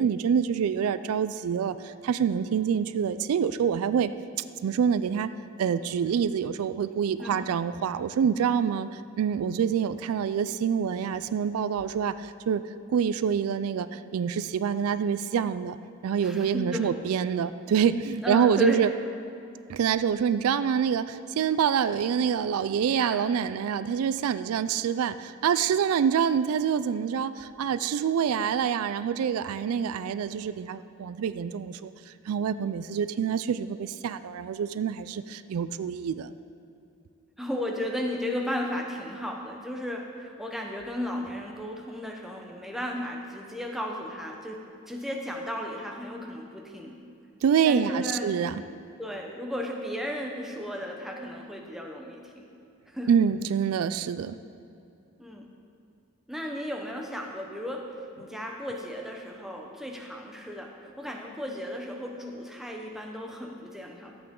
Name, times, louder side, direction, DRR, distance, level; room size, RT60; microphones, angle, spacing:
voice 1, 0.0-4.1 4.6-5.3 5.6-12.6 12.9-15.8 16.0-18.9 19.7-36.3 47.4-48.6 53.1-54.4, right 7 dB, 85° right, 13 dB, 0.3 m, -26 dB
voice 2, 16.2-16.9 18.2-18.9 23.1-23.4 37.4-47.0 47.7-48.4 49.0-52.5 52.9-53.2 55.2-55.5 56.3-64.1, left 1 dB, ahead, 0 dB, 0.8 m, -34 dB
13.0 x 8.2 x 3.7 m, 2.7 s
head